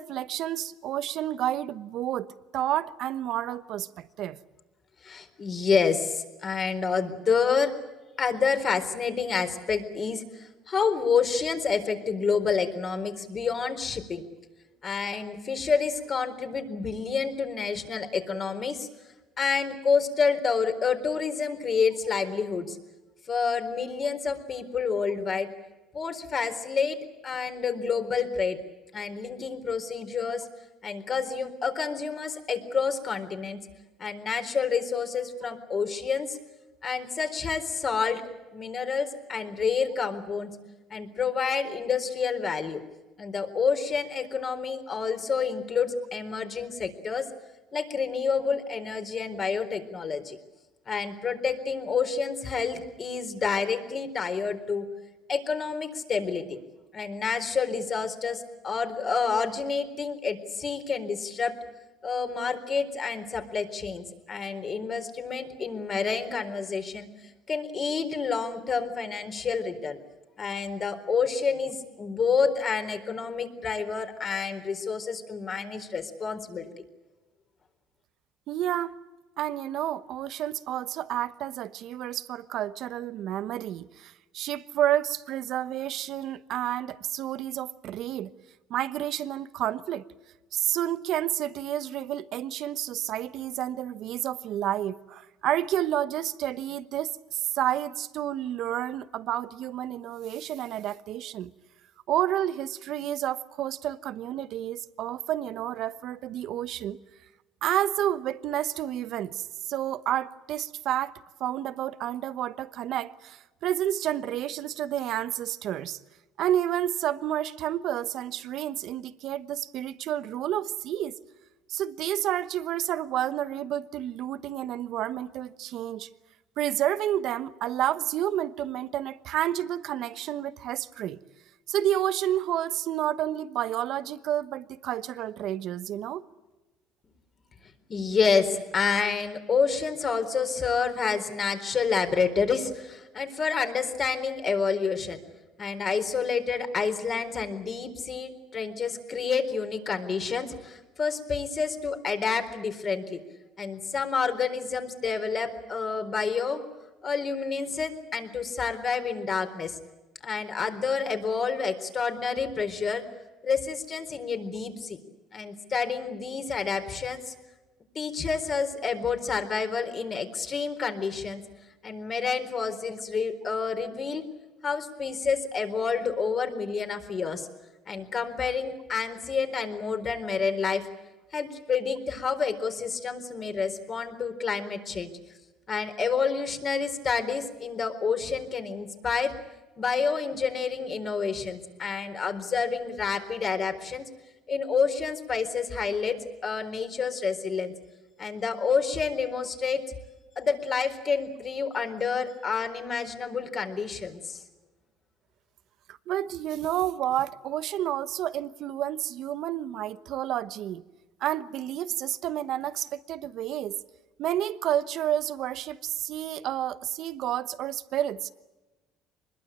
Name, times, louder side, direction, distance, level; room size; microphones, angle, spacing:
voice 1, 0.0-4.4 78.5-79.0 79.4-88.3 88.7-90.1 90.5-101.5 102.1-107.0 107.6-116.0 116.4-121.2 121.7-126.1 126.6-131.2 131.7-136.2 205.9-210.8 211.2-213.8 214.2-218.3, right 12 dB, 65° right, 1.1 m, -30 dB
voice 2, 5.0-7.8 8.2-14.2 14.8-18.9 19.4-22.8 23.3-25.5 25.9-27.0 27.2-28.6 28.9-30.5 30.8-33.7 34.0-36.4 36.8-38.2 38.5-40.6 40.9-42.8 43.2-47.3 47.7-50.4 50.9-54.9 55.3-56.6 56.9-61.6 62.0-67.1 67.5-70.0 70.4-76.7 137.9-145.2 145.6-153.2 153.6-156.6 157.0-159.8 160.2-163.0 163.4-165.0 165.3-167.3 168.0-171.4 171.8-174.3 174.6-177.5 177.9-180.9 181.3-185.1 185.7-189.3 189.8-194.0 194.5-196.2 196.4-197.7 198.2-199.9 200.4-204.4, left 5 dB, 35° left, 4.1 m, -28 dB
25.0 x 21.5 x 8.9 m
cardioid pair, 105°, 0 cm